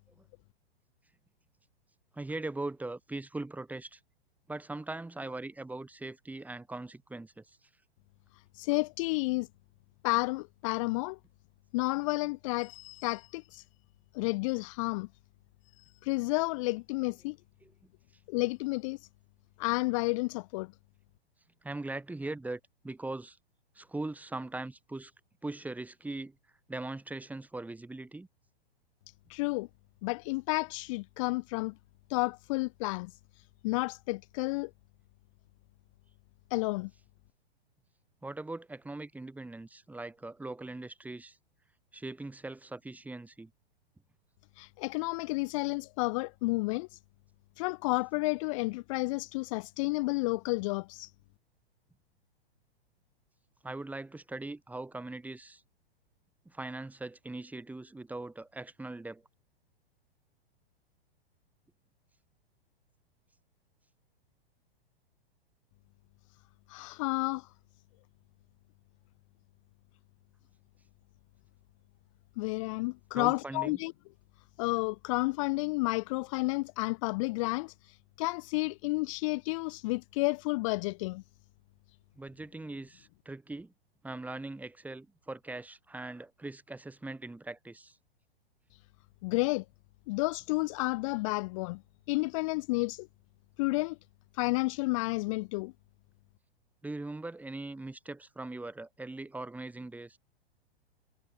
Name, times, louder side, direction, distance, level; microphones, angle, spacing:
voice 1, 2.1-4.0 4.5-7.6 17.6-17.7 21.6-23.4 23.7-25.1 25.4-26.3 26.7-28.3 38.2-41.4 41.9-43.5 53.6-55.6 56.4-59.3 73.1-73.8 82.2-83.7 84.0-88.0 96.8-100.2, right 2 dB, 5° right, 5.1 m, -40 dB
voice 2, 8.5-9.5 10.0-11.2 11.7-13.6 14.1-15.1 15.8-17.4 18.3-19.1 19.6-20.7 29.3-29.7 30.0-31.7 32.1-33.2 33.6-34.7 36.5-36.9 44.6-47.0 47.6-51.1 66.7-67.5 72.4-73.9 74.6-81.2 89.2-89.6 90.1-91.8 92.1-93.1 93.6-94.0 94.3-95.7, left 25 dB, 35° left, 0.7 m, -31 dB
figure-of-eight pair, 105°, 30 cm